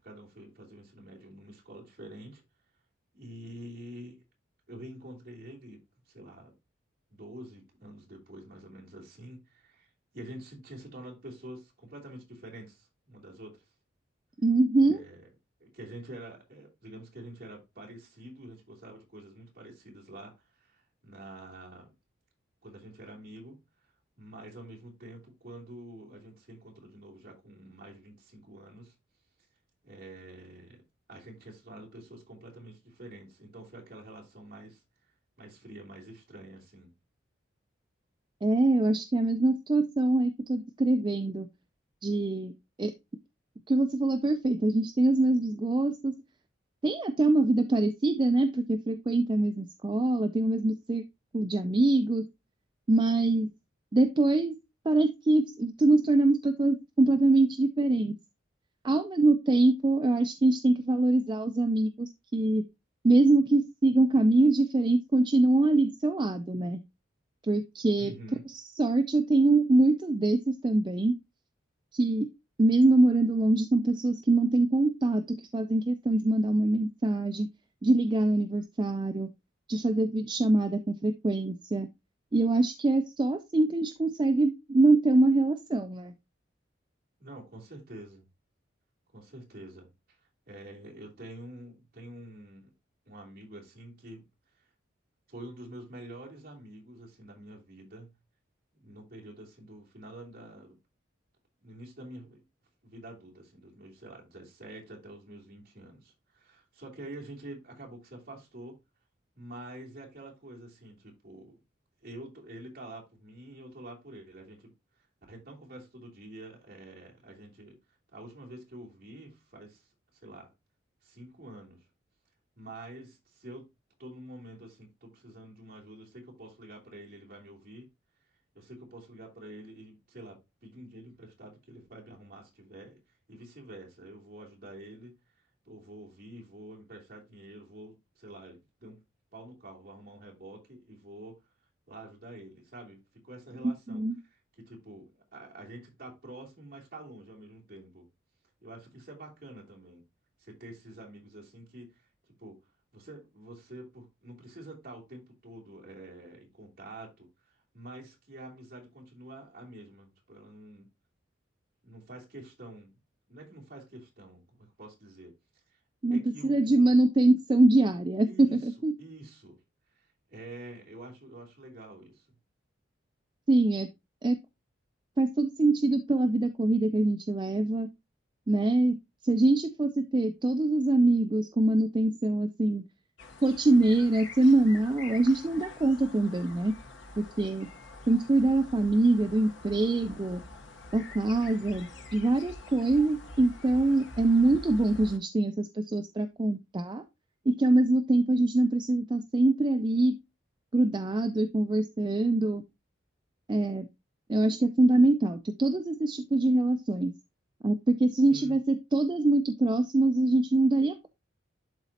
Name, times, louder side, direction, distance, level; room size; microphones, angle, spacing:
voice 1, 0.0-2.4 3.1-4.2 4.7-5.8 6.1-6.5 7.1-13.7 14.8-15.2 15.6-21.9 22.6-23.6 24.2-28.9 29.8-30.8 31.1-34.8 35.4-36.9 68.0-68.4 87.2-88.3 89.1-90.2 90.5-92.7 93.0-94.3 94.5-94.6 95.3-98.1 98.7-100.8 101.6-102.4 102.8-108.8 109.4-111.6 112.0-114.7 115.3-117.8 118.1-120.5 121.0-121.8 122.6-123.7 124.0-127.9 128.5-133.0 133.3-135.1 135.6-139.0 139.3-141.4 141.9-148.1 148.6-150.0 150.4-152.1 152.4-152.6 152.9-160.9 161.8-163.0 163.3-165.3 165.7-165.8 166.1-166.9 168.3-168.7 169.0-169.6 169.9-172.3 208.3-208.6, right 1 dB, 45° right, 2.9 m, -47 dB
voice 2, 14.4-15.0 38.4-41.5 42.0-42.5 42.8-42.9 43.7-46.2 46.8-51.0 51.3-52.3 52.9-53.5 53.9-54.6 54.9-58.1 58.8-62.6 63.0-66.8 67.5-68.1 68.5-71.1 71.9-72.3 72.6-77.5 77.8-79.3 79.7-81.9 82.3-86.1 143.9-144.2 166.0-168.9 173.5-173.9 174.2-174.4 175.2-177.9 178.5-179.0 179.2-182.8 183.4-186.7 187.2-187.7 188.1-190.4 190.9-197.0 197.5-200.2 200.7-202.6 203.5-203.9 204.3-207.1 207.6-211.1, right 2 dB, 25° right, 0.4 m, -24 dB
sound 1, 183.2-195.2, left 2 dB, 70° left, 1.0 m, -46 dB
11.5 x 4.0 x 2.7 m
head